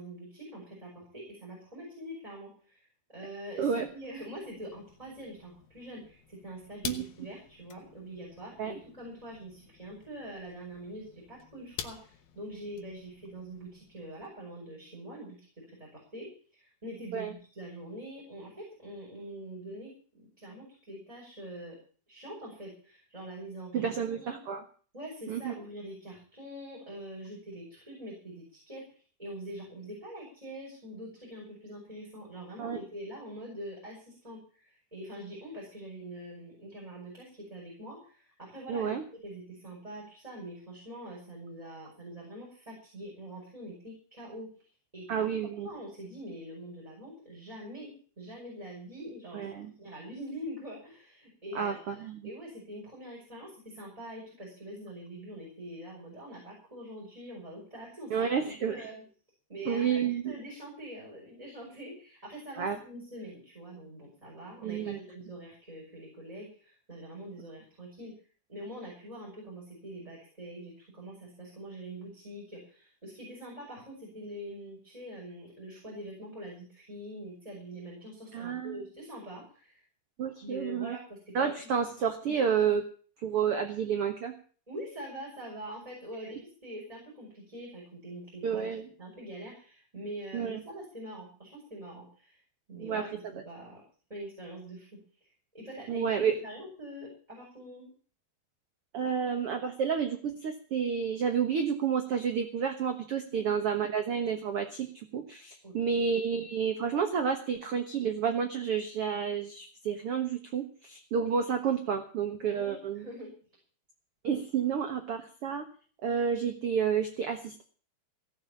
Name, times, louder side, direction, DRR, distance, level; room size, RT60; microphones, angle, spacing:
voice 1, 0.0-2.9 3.1-21.8 22.1-24.4 24.9-44.5 44.9-45.3 45.6-49.5 49.8-58.3 58.6-59.1 59.5-68.1 68.5-79.8 80.4-81.5 84.7-88.7 89.0-92.4 92.7-93.8 94.1-95.3 95.5-96.1 96.4-97.9 103.3-103.5 105.6-106.1 112.5-113.3, right 1 dB, 10° right, -3 dB, 6.3 m, -44 dB
sound 1, 3.9-14.3, left 9 dB, 70° left, 2.9 m, -48 dB
voice 2, 23.7-24.6 25.3-25.5 32.6-32.8 38.7-39.0 45.1-45.7 49.3-49.7 51.5-52.3 58.1-58.9 59.6-60.3 62.5-62.8 64.6-65.0 78.3-78.7 80.2-81.0 81.3-82.8 83.2-84.3 88.4-88.9 90.3-90.6 92.8-93.0 93.3-93.4 95.9-96.3 98.9-113.1 114.2-115.7 116.0-117.6, right 7 dB, 60° right, 6 dB, 1.6 m, -30 dB
17.5 x 7.2 x 8.6 m, 0.42 s
omnidirectional pair, 4.3 m